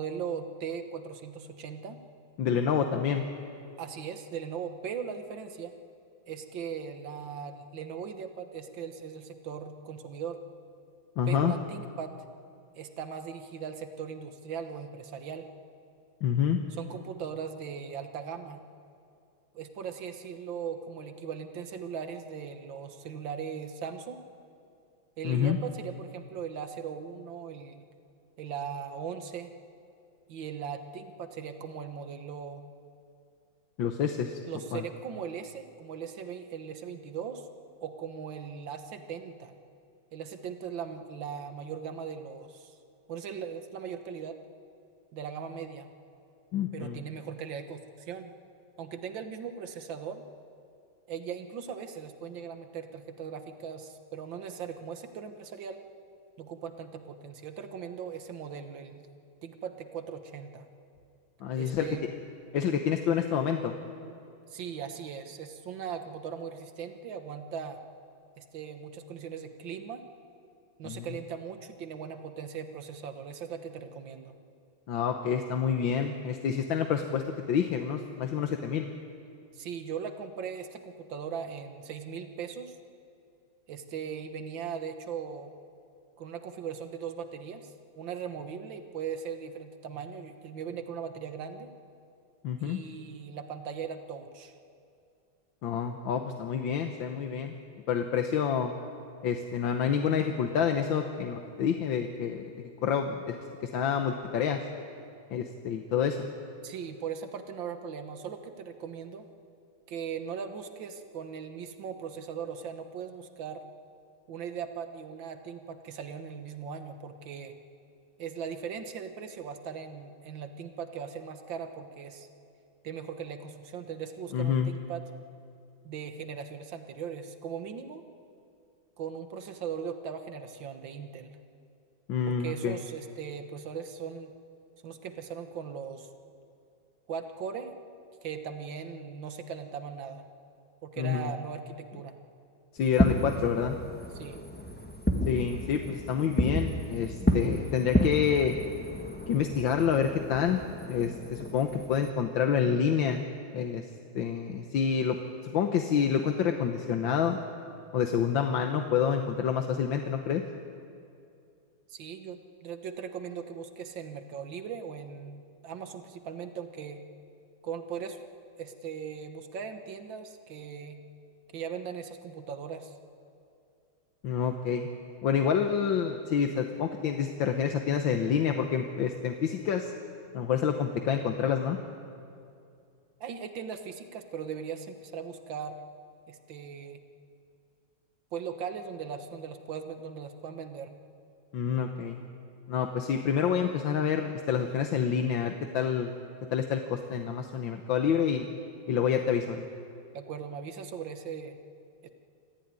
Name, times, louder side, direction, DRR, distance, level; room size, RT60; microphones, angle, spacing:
voice 1, 0.0-2.0 3.8-5.7 6.3-10.4 11.3-12.1 12.7-15.5 16.7-18.6 19.5-24.2 25.2-27.9 28.4-29.5 30.3-32.6 34.5-37.5 37.8-39.6 40.1-42.7 43.1-44.4 45.1-45.9 46.7-48.3 48.8-50.3 51.1-55.8 56.4-59.1 59.4-60.7 61.6-62.1 64.5-67.8 68.4-70.0 70.8-74.4 79.5-82.7 83.7-85.5 86.2-91.7 92.6-94.5 106.6-109.3 109.9-113.6 114.3-117.5 118.2-122.3 122.8-125.0 125.8-128.0 129.0-131.4 132.3-134.3 134.8-136.1 137.1-137.7 138.2-140.3 140.8-142.1 144.1-144.4 161.9-167.0 167.6-168.2 168.6-171.0 171.5-172.9 183.2-185.8 186.3-187.0 188.3-191.0 200.1-201.6 202.0-202.1, right 7 dB, 70° right, 8 dB, 2.0 m, -39 dB
voice 2, 2.4-3.2 11.2-11.5 16.2-16.6 25.2-25.6 33.8-34.4 34.7-34.8 46.5-47.0 61.4-61.9 62.5-63.7 70.8-71.1 74.9-77.2 77.5-78.9 92.4-92.8 95.6-97.5 97.9-98.7 99.2-102.5 102.8-103.4 103.7-104.6 105.3-106.3 124.3-124.7 132.1-132.8 141.0-141.3 142.7-143.8 145.2-148.6 149.3-150.6 150.9-153.2 153.5-153.9 154.1-155.2 155.4-157.4 157.9-160.4 174.2-174.9 175.2-179.9 180.3-181.8 191.5-192.2 192.7-196.1 196.5-198.5 198.9-199.6, left 7 dB, 70° left, 5 dB, 1.7 m, -28 dB
Fireworks, 142.8-152.1, equal, 5° left, 1.0 m, -31 dB
25.5 x 14.5 x 9.7 m, 2.5 s
omnidirectional pair, 2.2 m